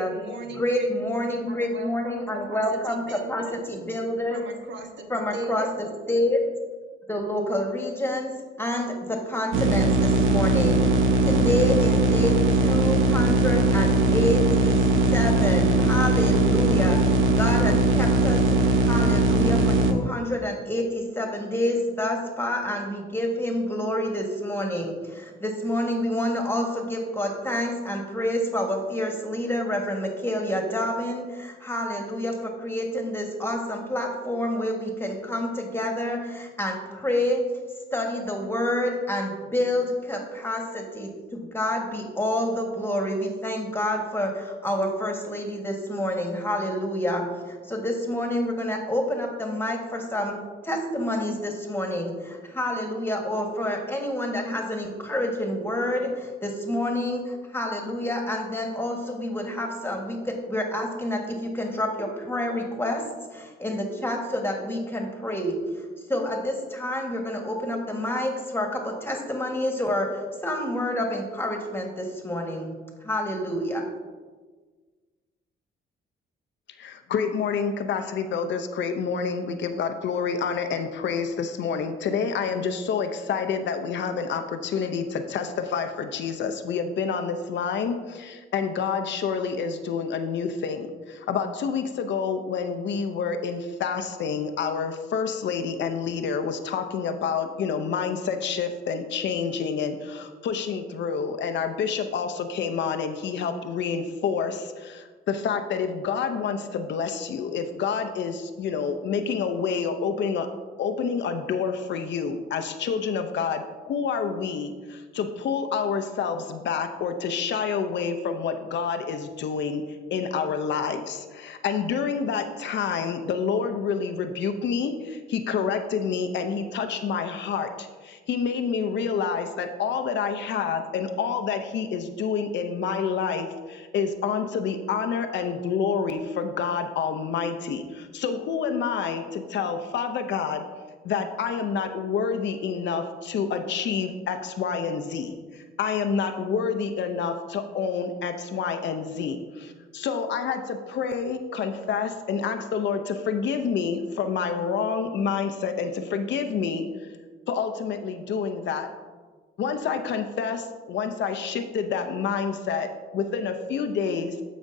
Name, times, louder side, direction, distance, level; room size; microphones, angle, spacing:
voice 1, 0.0-3.7 4.3-5.7, right 2 dB, 65° right, 1.2 m, -37 dB
voice 2, 0.5-4.5 5.1-6.4 7.1-10.8 11.2-14.8 15.1-37.4 37.9-63.0 63.3-73.9, left 1 dB, 10° left, 1.5 m, -28 dB
sound 1, 9.5-19.9, right 1 dB, 80° right, 0.7 m, -20 dB
voice 3, 76.8-110.5 110.8-119.8 120.1-140.7 141.0-157.1 157.5-158.9 159.6-164.5, left 6 dB, 65° left, 0.6 m, -28 dB
14.0 x 5.1 x 2.6 m
cardioid pair, 90°, 20 cm